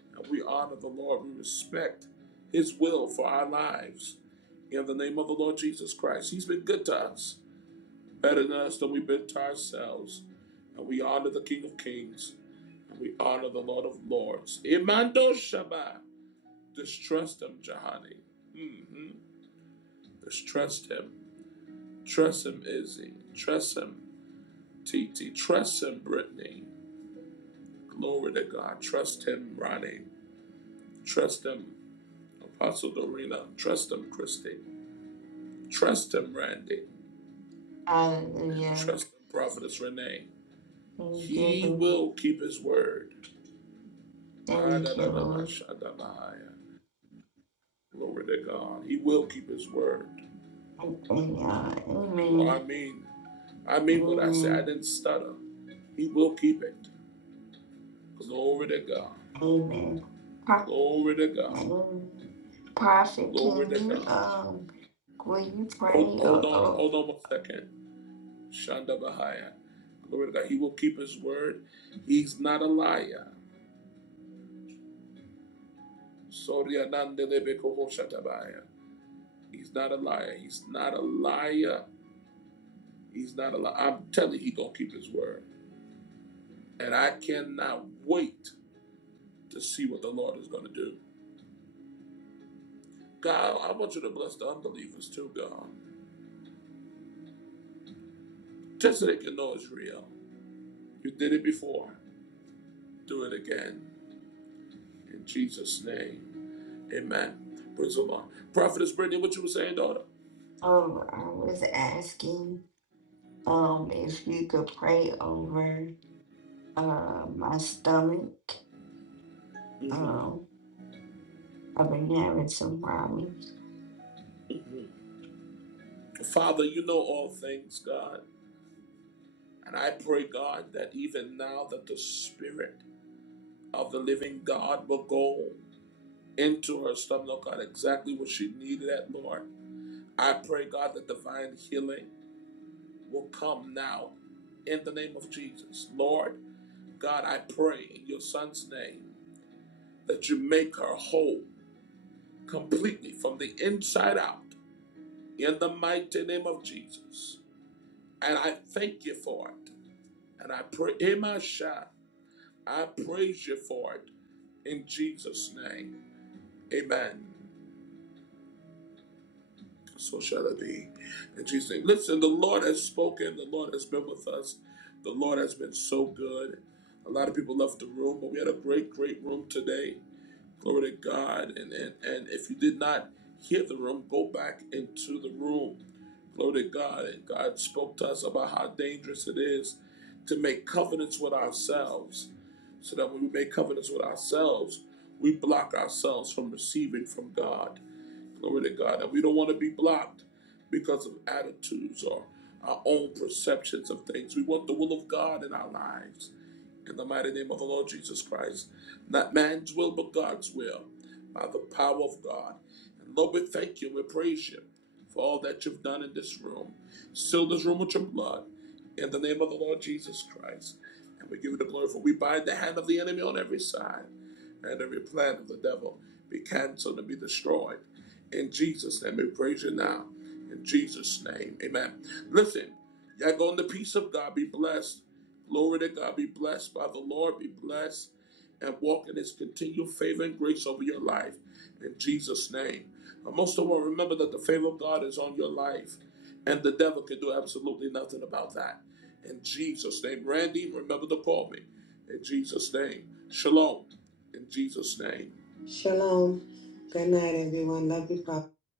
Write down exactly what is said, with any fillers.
and we honor the Lord. We respect his will for our lives. In the name of the Lord Jesus Christ. He's been good to us, better than us than we've been to ourselves. And we honor the King of Kings, and we honor the Lord of Lords. Imando Shabbat. Just trust him, Jahani. Mm-hmm. Just trust him. Trust him, Izzy. Trust him, Titi. Trust him, Brittany. Glory to God. Trust him, Ronnie. Trust him, Apostle Dorina. Trust him, Christy. Trust him, Randy. Hallelujah. Trust him, Prophetess Renee. Thank he you. will keep his word. Thank you, Lord. Glory to God. He will keep his word. Amen. Well, I mean, I mean what I said. I didn't stutter. He will keep it. Glory to God. Amen. Glory to God. Amen. Prophet, Glory can you, um, will you pray? Hold, hold on, oh. hold on one second. Shanda Bahaya. Glory to God. He will keep his word. He's not a liar. He's not a liar. He's not a liar. He's not a liar. I'm telling you, he's going to keep his word. And I cannot wait to see what the Lord is going to do. God, I want you to bless the unbelievers too, God. Just so they can know it's real. You did it before. Do it again. In Jesus' name. Amen. Praise the Lord. Prophetess Brittany, what you were saying, daughter? Um, I was asking um if you could pray over uh my stomach. Mm-hmm. Um, I've been having some problems. Mm-hmm. Father, you know all things, God. And I pray, God, that even now that the Spirit of the living God will go into her stomach, God, exactly what she needed at, Lord. I pray, God, that divine healing will come now in the name of Jesus. Lord, God, I pray in your Son's name that you make her whole completely from the inside out in the mighty name of Jesus. And I thank you for it. And I pray, Emasha, I praise you for it in Jesus' name. Amen. So shall it be. In Jesus' name. Listen, the Lord has spoken. The Lord has been with us. The Lord has been so good. A lot of people left the room, but we had a great, great room today. Glory to God. And, and, and if you did not hear the room, go back into the room. Glory to God. And God spoke to us about how dangerous it is to make covenants with ourselves. So that when we make covenants with ourselves, we block ourselves from receiving from God. Glory to God. And we don't want to be blocked because of attitudes or our own perceptions of things. We want the will of God in our lives. In the mighty name of the Lord Jesus Christ. Not man's will, but God's will. By the power of God. And Lord, we thank you. We praise you for all that you've done in this room. Seal this room with your blood. In the name of the Lord Jesus Christ. And we give you the glory for we bind the hand of the enemy on every side. And every plan of the devil be canceled and be destroyed. In Jesus' name, we praise you now. In Jesus' name, amen. Listen, y'all go in the peace of God. Be blessed. Glory to God. Be blessed by the Lord. Be blessed and walk in his continual favor and grace over your life. In Jesus' name. And most of all, remember that the favor of God is on your life. And the devil can do absolutely nothing about that. In Jesus' name. Randy, remember to call me. In Jesus' name. Shalom. In Jesus' name. Shalom. Good night, everyone. Love you, Papa.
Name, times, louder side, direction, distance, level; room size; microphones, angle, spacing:
voice 1, 0.3-0.7 1.0-1.2 1.5-1.9 2.5-3.8 4.7-5.7 6.0-7.3 8.2-10.0 10.9-11.2 11.5-12.0 13.0-13.8 14.1-14.4 14.6-15.9 16.9-17.3 20.3-21.0 22.1-22.8 23.5-23.7 24.9-26.2 28.0-29.9 31.2-31.5 32.6-33.8 34.2-34.5 35.7-36.8 38.8-39.0 39.3-39.5 39.8-40.2 41.3-43.0 44.5-46.1 48.0-49.2 49.5-50.0 52.4-52.9 53.7-55.2 56.0-56.7 58.3-59.0 60.7-61.5 63.3-64.0 65.9-67.0 68.5-69.4 70.1-71.5 72.1-73.2 76.5-77.9 78.1-78.4 79.7-80.4 80.7-81.8 83.2-84.7 85.1-85.3 86.8-87.8 88.1-88.3 89.6-90.3 90.8-90.9 93.2-93.9 94.2-94.5 95.2-95.5 98.8-99.9 101.2-101.8 103.1-103.7 105.3-106.1 106.9-107.3 107.8-108.2 108.6-109.9 119.6-120.1 124.7-124.8 126.4-127.6 127.9-128.1 129.7-131.6 132.0-132.7 133.7-135.5 136.4-139.4 140.2-140.9 141.3-141.5 141.7-142.0 143.4-144.1 144.7-145.1 145.4-145.5 146.0-146.3 147.0-147.8 148.1-148.5 148.7-148.9 150.2-151.4 152.5-152.9 153.4-154.3 155.4-156.5 158.2-159.4 160.5-161.8 162.7-163.9 164.7-165.1 165.3-165.5 166.7-167.1 170.1-170.8 171.1-171.2 171.5-173.7 173.9-174.4 175.1-175.5 175.7-176.5 177.1-177.7 178.0-179.4 179.7-179.9 180.7-181.4 181.7-182.2 182.6-183.0 183.5-185.7 186.4-189.0 189.4-189.6 190.3-192.0 193.0-194.7 195.2-197.0 197.4-197.7 198.4-200.0 200.9-201.0 201.3-201.4 202.1-202.2 202.6-203.6 204.4-206.0 207.0-207.8 208.4-208.5 209.1-209.9 210.1-210.7 211.4-211.5 211.8-212.5 213.2-213.7 213.9-214.5 215.2-215.5 215.8-216.5 217.2-218.4 219.0-220.2 221.4-223.9 224.6-225.4 225.6-225.8 226.5-226.7 227.3-227.7 228.3-230.0 230.7-231.2 231.7-232.5 233.2-234.8 235.5-237.3 237.6-237.9 238.6-239.2 239.6-241.3 242.0-242.8 243.3-245.8 246.5-246.9 247.2-248.0 248.3-248.7 249.5-251.0 251.3-251.4 252.3-252.9 253.3-253.8 254.6-255.2, right 4 dB, 30° right, 1.4 m, -29 dB
voice 2, 37.9-39.0 41.0-41.9 44.5-45.5 50.8-52.5 53.9-54.6 59.4-60.0 60.5-60.6 61.5-62.3 62.8-64.6 65.2-66.7 110.6-112.6 113.5-115.9 116.8-118.6 119.9-120.4 121.8-123.5, right 4 dB, 55° right, 2.3 m, -28 dB
voice 3, 255.7-256.4 256.9-258.4, left 1 dB, 15° left, 2.4 m, -27 dB
12.0 x 6.8 x 2.3 m
cardioid pair, 55°, 36 cm